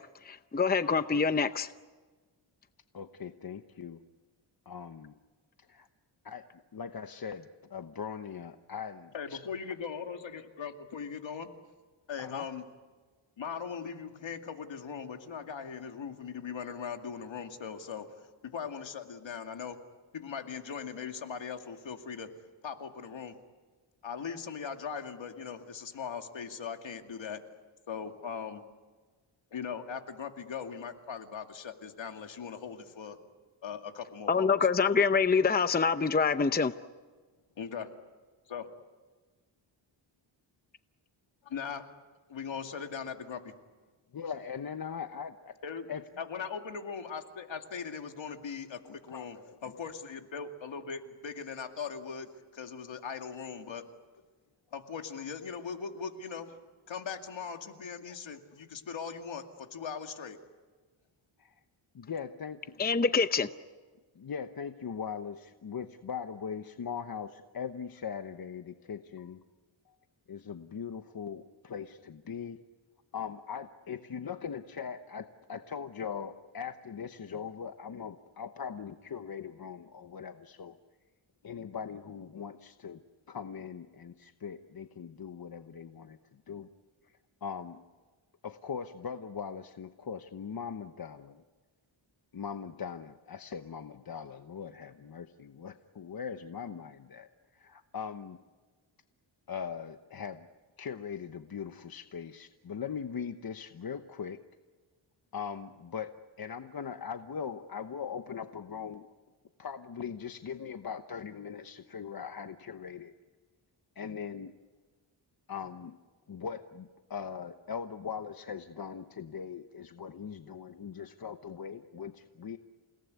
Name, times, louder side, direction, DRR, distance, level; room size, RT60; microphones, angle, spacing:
voice 1, 0.2-1.7 34.3-36.7 62.8-63.5, left 5 dB, 20° left, 11 dB, 0.7 m, -25 dB
voice 2, 2.9-4.0 4.7-5.2 5.7-5.9 6.2-6.4 6.7-9.4 12.2-12.5 44.1-45.5 45.9-46.0 49.1-49.6 61.4-61.5 61.9-62.8 64.1-69.4 69.9-70.0 70.3-72.6 73.1-80.8 81.4-83.0 83.3-86.2 86.5-86.7 87.1-87.8 88.4-91.4 92.3-98.4 99.5-100.5 100.8-104.4 105.3-109.0 109.6-113.1 114.0-114.5 115.5-116.0 116.3-122.6, left 7 dB, 45° left, 8 dB, 1.0 m, -40 dB
voice 3, 9.1-11.5 12.1-12.6 13.4-18.1 18.4-19.8 20.1-22.3 22.6-23.4 24.0-27.4 27.9-28.6 29.5-33.2 33.6-34.5 37.6-37.9 38.5-38.6 41.4-41.9 42.3-43.5 45.6-45.9 46.2-53.8 54.7-56.6 56.9-60.4, left 6 dB, 65° left, 5 dB, 2.4 m, -40 dB
29.5 x 18.5 x 9.5 m, 1.4 s
wide cardioid pair, 110°, 48 cm